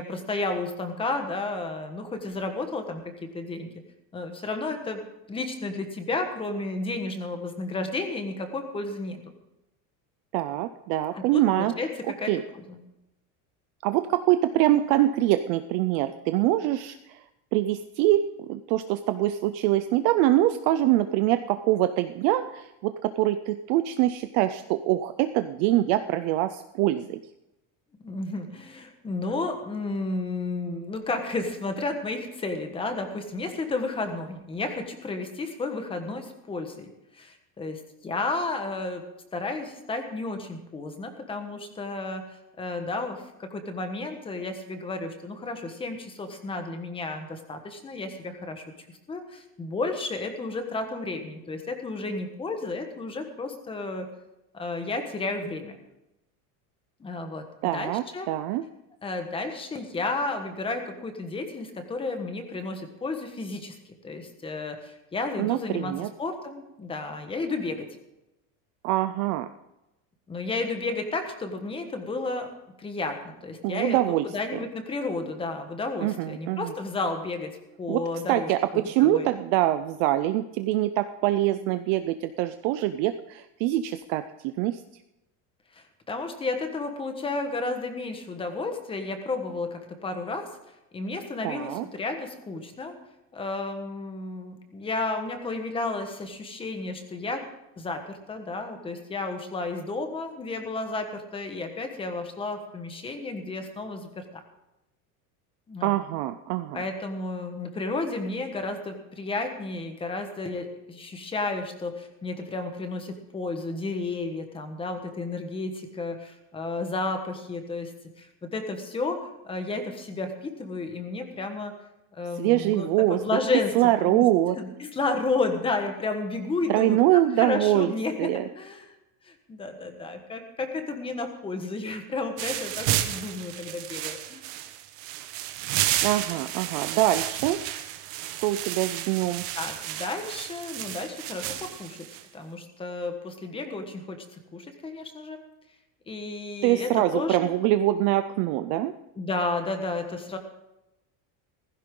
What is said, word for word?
Простояла у станка, да, ну, хоть и заработала там какие-то деньги, э, всё равно это лично для тебя, кроме денежного вознаграждения, никакой пользы нету. Так, да, А тут понимаю. получается какая-то Окей. польза. А вот какой-то прям конкретный пример ты можешь привести, э, то, что с тобой случилось недавно, ну, скажем, например, какого-то дня, вот который ты точно считаешь, что: "Ох, этот день я провела с пользой"? Мгм. Но, м, ну, как, смотря от моих целей, да. Допустим, если это выходной, и я хочу провести свой выходной с пользой. То есть я, э, стараюсь встать не очень поздно, потому что, э, да, в какой-то момент я себе говорю, что: "Ну, хорошо, семь часов сна для меня достаточно, я себя хорошо чувствую. Больше- это уже трата времени". То есть это уже не польза, это уже просто, э, я теряю время. А, вот. Так, Дальше, да. э, дальше я выбираю какую-то деятельность, которая мне приносит пользу физически. То есть, э, я иду заниматься Например? спортом, да, я иду бегать. Ага. Но я иду бегать так, чтобы мне это было приятно. То есть В я иду куда-нибудь удовольствие. на природу, да, в удовольствие. Мгм, Не мгм. просто в зал бегать Вот, по кстати, а дорожке почему беговой. тогда в зале н тебе не так полезно бегать? Это ж тоже бег, физическая активность. Потому что я от этого получаю гораздо меньше удовольствия. Я пробовала как-то пару раз, и мне становилось вот Так. реально скучно. Эм, я у меня появлялось ощущение, что я заперта, да. То есть я ушла из дома, где я была заперта, и опять я вошла в помещение, где я снова заперта. А, вот. Ага, ага. Поэтому на природе мне гораздо приятнее и гораздо я ощущаю, что мне это прямо приносит пользу. Деревья там, да, вот эта энергетика, э, запахи. То есть вот это всё, э, я это в себя впитываю, и мне прямо, эм, Свежий ну, такое воздух, блаженство кислород. приносит. Кислород, да, я прямо бегу и думаю: Тройное "Как хорошо мне". удовольствие. Да-да-да, как как это мне на пользу. Я прямо про это вот так вот и думаю, когда бегаю. Ага, ага. Дальше? Что у тебя с днем? Так, дальше, ну, дальше хорошо покушать, потому что после бега очень хочется кушать, конечно же. Ты И это сразу прям в тоже углеводное окно, да? Да, да-да, это сра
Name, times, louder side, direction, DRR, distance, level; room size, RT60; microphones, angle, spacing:
voice 1, 0.0-3.7 4.1-5.0 5.3-9.2 11.1-12.8 28.0-39.0 39.3-48.6 49.1-54.1 54.5-55.8 57.0-58.3 59.0-63.8 64.0-67.9 70.3-72.5 72.8-78.5 78.8-79.3 85.7-90.6 90.9-93.0 93.3-97.5 97.8-104.4 105.7-105.9 106.7-117.9 118.2-121.7 122.1-123.7 124.0-124.3 124.6-128.9 129.2-134.4 139.5-142.1 142.3-145.4 146.1-147.5 149.2-150.4, left 3 dB, 10° left, 6 dB, 1.3 m, -32 dB
voice 2, 10.3-11.7 12.3-12.4 13.8-17.2 17.5-27.2 57.6-58.6 65.4-66.1 68.8-69.5 73.6-74.2 74.5-74.6 76.0-76.7 77.9-84.8 91.4-91.9 105.8-106.8 122.4-123.2 123.7-124.6 126.7-127.9 128.2-128.4 136.0-137.6 138.4-139.4 146.6-148.9, right 14 dB, 40° right, 10 dB, 0.4 m, -24 dB
sound 1, 132.4-142.2, right 13 dB, 60° right, 1.3 m, -32 dB
16.0 x 15.5 x 3.8 m, 0.93 s
cardioid pair, 175°, 43 cm